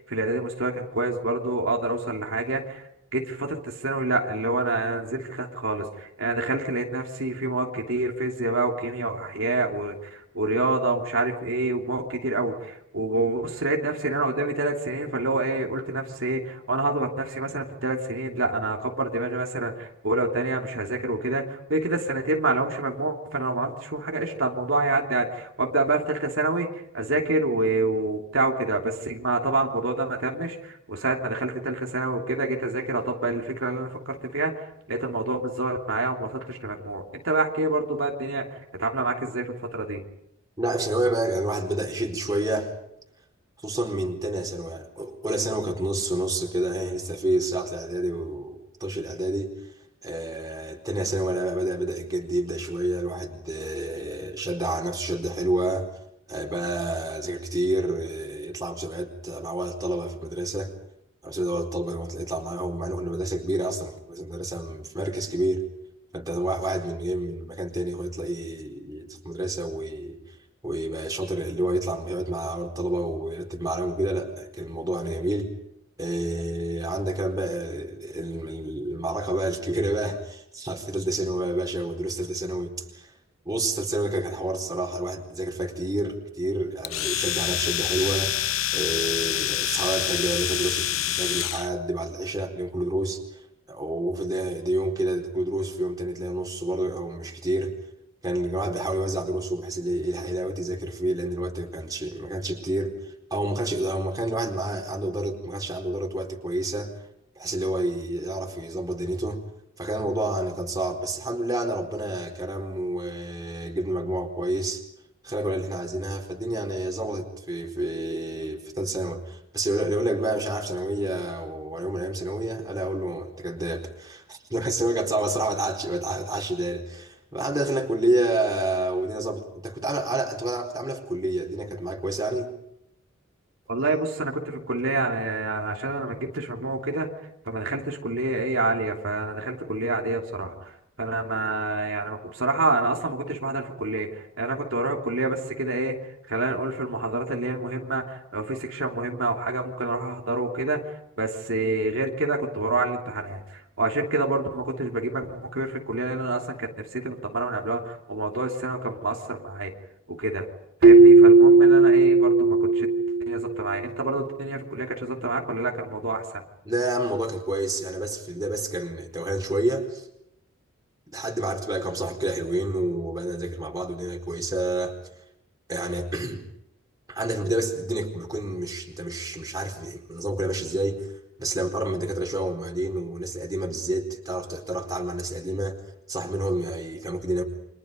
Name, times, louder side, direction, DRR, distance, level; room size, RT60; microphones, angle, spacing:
voice 1, 0.0-2.8 3.1-34.6 34.9-40.0 133.7-137.1 137.5-140.7 141.0-146.0 146.3-159.7 160.1-160.4 160.8-162.9 163.3-166.4, right 2 dB, 75° right, 1 dB, 3.1 m, -27 dB
voice 2, 40.6-42.7 43.6-49.5 50.0-55.9 56.3-60.7 61.2-65.6 66.1-70.4 70.6-75.5 76.0-83.1 83.4-93.4 93.7-97.8 98.2-106.9 107.4-109.4 109.8-114.8 115.2-132.5 166.6-170.1 171.1-174.9 175.7-176.4 177.1-181.1 181.4-185.8 186.1-187.4, right 1 dB, 20° right, 2 dB, 4.3 m, -29 dB
Domestic sounds home sounds, 86.8-91.7, left 12 dB, 80° left, 0.8 m, -27 dB
Keyboard (musical), 160.8-163.6, right 3 dB, 50° right, 1.0 m, -14 dB
30.0 x 25.5 x 5.3 m, 0.77 s
head